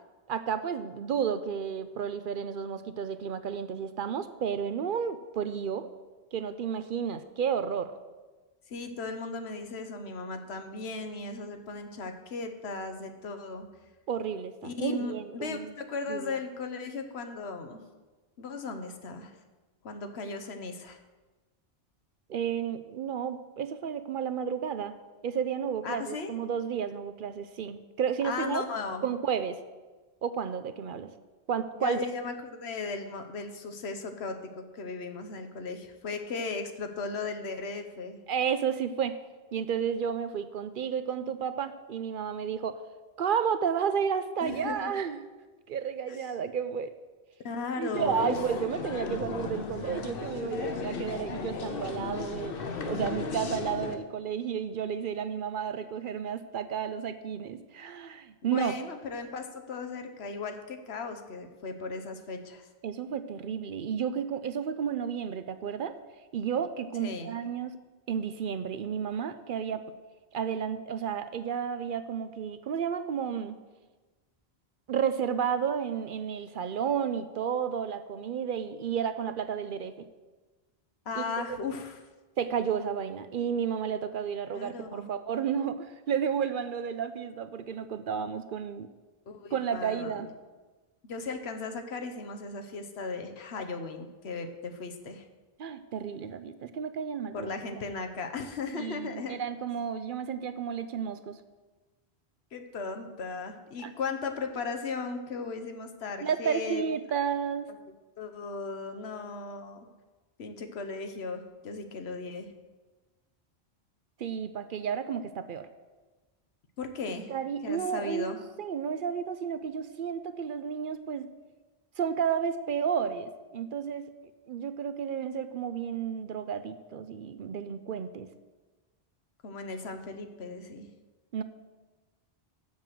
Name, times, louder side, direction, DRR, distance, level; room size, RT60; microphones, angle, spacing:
voice 1, 0.3-5.9 6.3-7.9 14.1-15.7 16.1-16.4 22.3-24.9 25.2-28.7 29.0-29.6 30.2-31.1 31.5-32.0 38.3-39.2 39.5-42.8 43.2-45.2 45.7-46.9 47.8-52.6 52.8-58.7 62.8-65.9 66.3-67.7 68.1-69.8 70.3-73.6 74.9-80.1 81.2-81.6 82.4-88.9 89.5-90.3 95.6-97.5 98.7-101.4 103.8-103.9 106.2-107.7 114.2-115.7 117.3-121.3 122.0-124.1 124.5-128.3 131.3-131.4, right 7 dB, 60° right, 11 dB, 0.7 m, -32 dB
voice 2, 8.7-13.7 14.6-17.8 18.4-19.3 19.8-21.0 25.8-26.3 28.2-29.1 31.8-38.2 44.4-44.9 46.1-46.2 47.4-48.4 58.4-62.7 67.0-67.3 81.1-82.0 84.5-85.1 89.3-90.3 91.0-95.2 97.3-99.4 102.5-106.8 108.2-109.8 110.4-112.5 116.8-117.3 117.6-118.4 129.4-130.9, left 4 dB, 80° left, 6 dB, 1.2 m, -37 dB
sound 1, 47.9-54.0, left 4 dB, 60° left, 1.0 m, -35 dB
7.3 x 6.4 x 7.5 m, 1.2 s
omnidirectional pair, 1.1 m